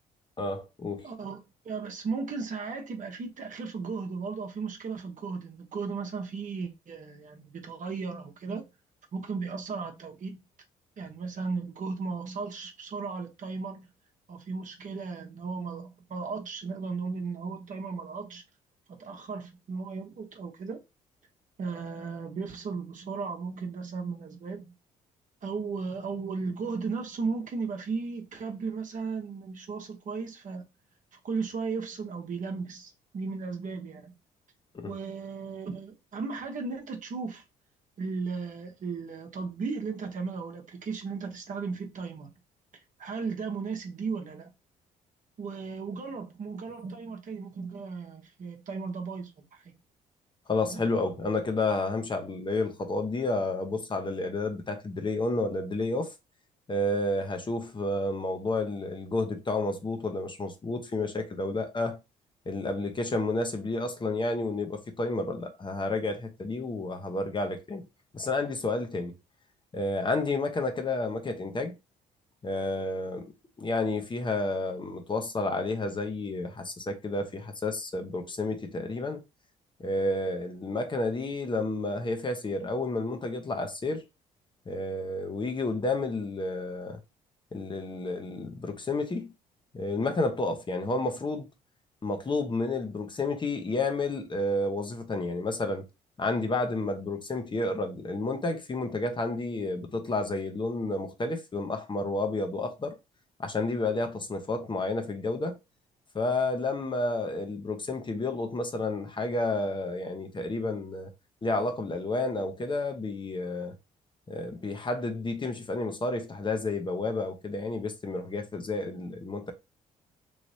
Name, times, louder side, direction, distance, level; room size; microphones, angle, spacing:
voice 1, 0.4-1.1 34.7-34.9 50.5-56.1 56.7-62.0 62.5-67.9 68.1-69.1 69.7-71.8 72.4-73.3 73.6-79.2 79.8-84.1 84.7-87.0 87.5-89.3 89.7-91.5 92.0-95.8 96.2-102.9 103.4-105.6 106.1-111.1 111.4-113.7 114.3-119.5, left 2 dB, 30° left, 0.8 m, -30 dB
voice 2, 1.0-8.6 9.1-10.4 11.0-13.8 14.3-18.4 19.0-20.8 21.6-24.7 25.4-30.6 31.1-34.1 34.9-37.4 38.0-42.3 43.0-44.5 45.4-49.7 50.7-50.8, right 4 dB, 50° right, 0.9 m, -35 dB
3.1 x 2.9 x 2.7 m
hypercardioid pair, 60°, 17 cm